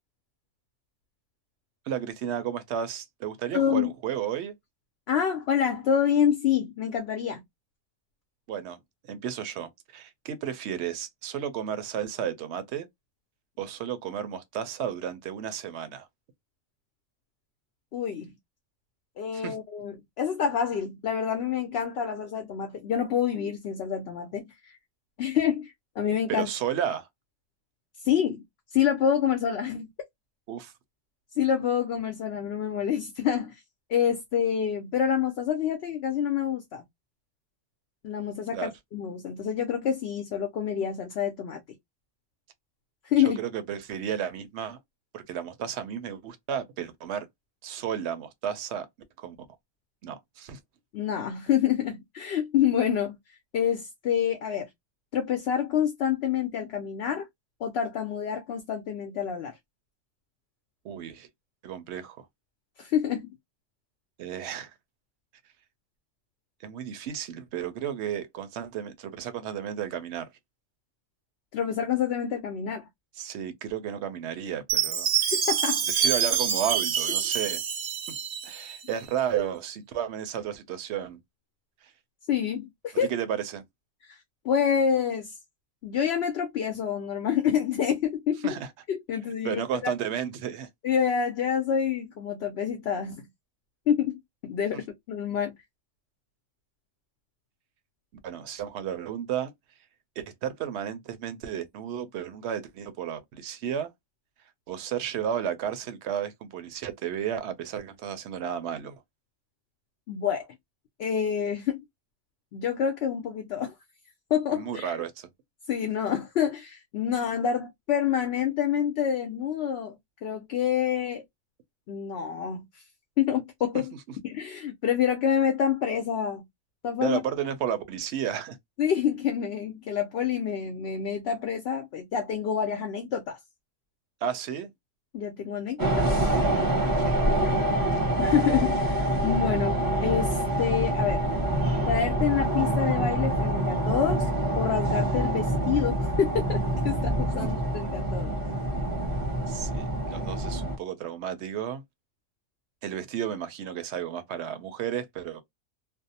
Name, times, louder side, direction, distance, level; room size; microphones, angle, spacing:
voice 1, 1.9-4.5 8.5-12.9 13.6-16.1 19.3-19.6 26.3-27.1 30.5-30.7 38.5-38.7 43.4-44.8 45.1-47.3 47.6-48.9 49.2-49.4 50.0-50.6 60.8-61.3 61.6-62.3 64.2-64.7 66.6-70.3 73.2-75.1 75.9-77.6 78.1-78.2 78.4-81.2 83.0-83.6 88.4-88.7 89.4-90.7 98.2-99.5 100.2-103.9 104.7-109.0 114.5-115.3 123.7-123.8 127.0-128.6 134.2-134.7 137.0-137.1 137.9-138.0 149.5-151.8 152.8-155.4, right 9 dB, 70° right, 0.8 m, -33 dB
voice 2, 3.5-3.9 5.1-7.4 17.9-18.3 19.2-24.7 25.2-26.5 28.0-28.4 28.7-29.9 31.3-33.6 33.9-36.8 38.0-41.6 43.0-43.4 50.9-53.2 53.5-54.6 55.1-57.3 57.6-59.6 62.8-63.3 71.5-72.9 75.2-75.8 82.3-83.1 84.0-84.2 84.4-85.4 85.8-88.6 88.9-89.9 90.8-93.3 93.9-95.6 110.1-110.5 111.0-111.8 112.5-113.7 114.3-115.0 115.7-121.2 121.9-122.6 123.2-123.9 124.2-126.5 126.8-127.2 128.8-133.4 135.1-136.4 138.2-141.2 141.9-144.3 144.5-146.6 146.8-148.3, left 8 dB, 65° left, 0.7 m, -27 dB
Chime, 74.7-78.8, right 8 dB, 90° right, 0.3 m, -26 dB
sound 1, 135.8-150.8, right 1 dB, 20° right, 0.6 m, -26 dB
2.5 x 2.0 x 2.7 m
omnidirectional pair, 1.3 m